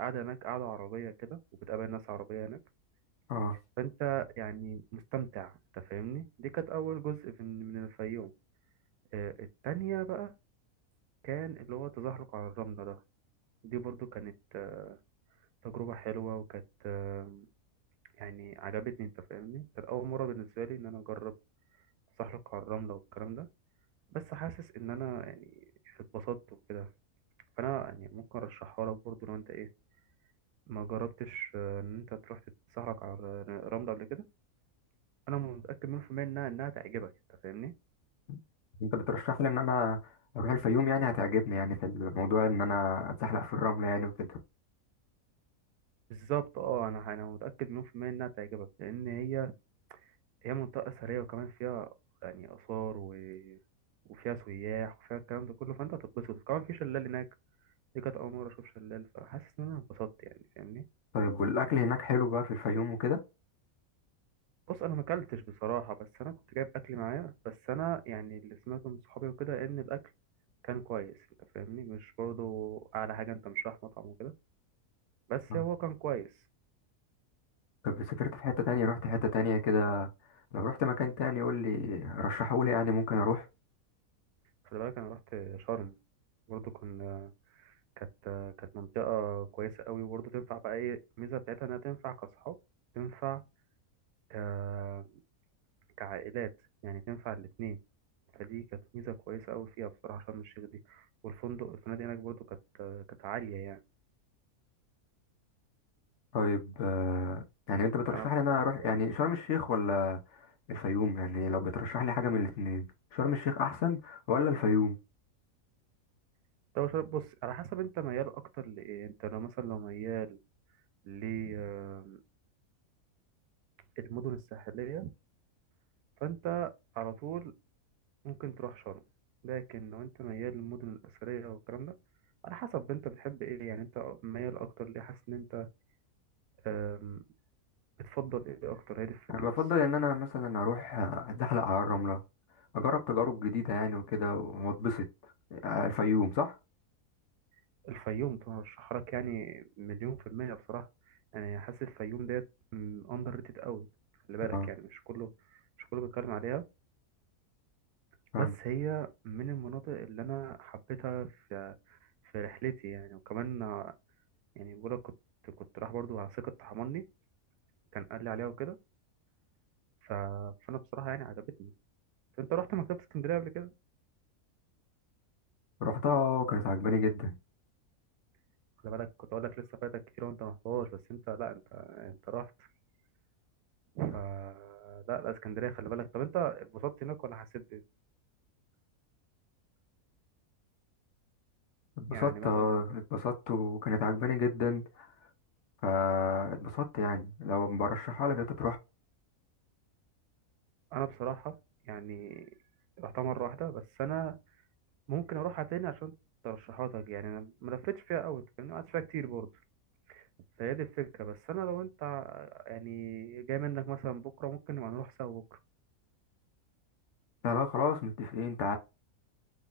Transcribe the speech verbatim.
قاعدة هناك، قاعدة عربية كده، وبتقابل ناس عربية هناك. اه. فانت يعني مستمتع، انت فاهمني. دي كانت اول جزء من من الفيوم. آه، التانية بقى كان اللي هو تزحلق على الرملة ده. دي برضو كانت آه، تجربة حلوة، وكانت آه، يعني عجبتني، انت فاهمني. كانت أول مرة بالنسبة لي إن أنا أجرب أتزحلق على الرملة والكلام ده. بس حاسس إن أنا يعني اتبسطت وكده. فأنا يعني ممكن أرشحها لك برضو لو أنت إيه ما جربتش آه، إن أنت تروح تتزحلق على الرملة قبل كده. أنا متأكد مية في المية إنها إنها تعجبك، انت فاهمني. انت بترشح لي ان انا اروح الفيوم، يعني هتعجبني يعني في الموضوع ان انا اتزحلق في الرملة يعني وكده. بالظبط، اه انا انا متاكد مليون في الميه انها تعجبك، لان هي هي منطقه اثريه، وكمان فيها يعني اثار و... وفيها سياح، وفيها الكلام ده كله، فانت هتتبسط. كمان في شلال هناك. دي كانت اول مره اشوف شلال، فحاسس ان انا اتبسطت يعني، فاهمني. طيب والاكل هناك حلو بقى في الفيوم وكده؟ بص، انا ما اكلتش بصراحه، بس انا كنت جايب اكل معايا. بس انا يعني اللي سمعته من صحابي وكده ان الاكل كان كويس، انت فاهمني. مش برضو اعلى حاجه، انت مش رايح مطعم وكده، بس آه. هو كان كويس. طب سافرت في حتة تانية، رحت حتة تانية كده؟ لو رحت مكان تاني قول لي، رشحولي يعني ممكن اروح. خلي بالك انا رحت شرم برضو. كنا كانت كانت منطقة كويسة قوي، وبرضه تنفع بقى. ايه الميزة بتاعتها؟ انها تنفع كصحاب، تنفع ك... كعائلات، يعني تنفع الاتنين. فدي كانت ميزة كويسة قوي فيها بصراحة، شرم الشيخ دي. والفندق الفنادق هناك برضه كانت كانت عالية يعني. طيب آه، يعني انت بترشح لي ف- ان انا اروح يعني شرم الشيخ ولا الفيوم؟ يعني لو بترشح لي حاجة من الاتنين، شرم الشيخ احسن ولا الفيوم؟ طب شوف- بص، على حسب انت ميال اكتر لايه. انت لو مثلا لو ميال للمدن الساحلية، فانت على طول ممكن تروح شرم. لكن لو انت ميال للمدن الأثرية والكلام ده، على حسب انت بتحب ايه يعني. انت ميال اكتر ليه؟ حاسس ان انت أم، بتفضل ايه اكتر؟ هي دي انا الفكرة بس. بفضل ان انا مثلا اروح اتزحلق على الرملة، اجرب تجارب جديدة يعني وكده واتبسط. آه، الفيوم صح؟ الفيوم ترشح لك يعني مليون في المية بصراحة. يعني حاسس الفيوم ديت اندر ريتد قوي. خلي بالك اه. يعني، مش كله مش كله بيتكلم عليها. بس اه. هي من المناطق اللي انا حبيتها في في رحلتي يعني. وكمان يعني بقولك كنت كنت رايح برضو على ثقة تحملني، كان قال لي عليها وكده. ف... فانا بصراحة يعني عجبتني. انت رحت مكتبة اسكندرية قبل كده؟ رحتها وكانت عجباني جدا. خلي بالك كنت اقول لك لسه فايتك كتير وانت ما رحتهاش، بس انت لا، انت انت رحت. ف لا لا، اسكندريه خلي بالك. طب انت اتبسطت هناك ولا حسيت بايه؟ يعني اتبسطت مثلا. اه اتبسطت وكانت عجباني جدا. فاتبسطت يعني، لو برشحها لك انت تروح. انا بصراحه يعني رحتها مره واحده، بس انا ممكن اروحها تاني عشان ترشيحاتك. يعني انا ما لفتش فيها قوي، لان ما قعدتش فيها كتير برضه. فهي دي الفكره. بس انا لو انت يعني جاي منك مثلا بكره، ممكن نبقى نروح سوا بكره. لا لا خلاص متفقين، تعال.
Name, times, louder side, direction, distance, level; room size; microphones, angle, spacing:
voice 1, 0.0-1.4 1.7-2.6 3.8-8.3 9.1-10.3 11.2-13.0 13.6-15.0 15.6-17.5 18.2-21.3 22.2-23.5 24.1-26.9 27.6-29.7 30.7-32.4 32.7-34.2 35.3-37.1 37.4-37.7 46.1-49.5 49.9-50.0 50.4-51.9 52.2-53.6 54.1-57.3 57.9-60.9 64.7-70.0 70.6-71.2 71.5-74.3 75.3-76.3 84.7-86.0 86.5-87.3 87.6-92.6 92.9-93.4 94.3-95.2 96.0-96.5 96.8-97.8 98.3-103.8 108.1-108.9 116.7-120.4 121.0-122.2 124.0-125.1 126.2-127.5 128.2-129.0 129.4-131.9 132.4-135.7 136.6-137.2 138.0-139.5 147.8-152.4 152.7-153.9 154.3-156.6 158.3-162.0 162.3-163.9 164.6-165.1 165.4-167.0 167.9-168.8 170.0-171.7 172.4-173.7 178.8-182.5 183.9-187.8 192.1-192.8 200.9-201.6 201.9-202.5 203.0-204.4 205.1-206.1 206.4-209.5 210.1-210.2 210.6-215.6, right 10 dB, 90° right, 1.1 m, -38 dB
voice 2, 38.8-40.0 40.3-44.4 61.1-63.2 75.5-75.6 77.8-80.1 80.5-83.4 106.3-110.2 110.7-115.0 139.3-142.2 142.7-145.0 145.5-146.5 154.5-154.7 158.3-158.5 175.8-177.3 192.0-195.1 195.8-198.8 217.4-218.8, left 4 dB, 60° left, 1.0 m, -30 dB
3.9 x 3.1 x 2.4 m
omnidirectional pair, 1.6 m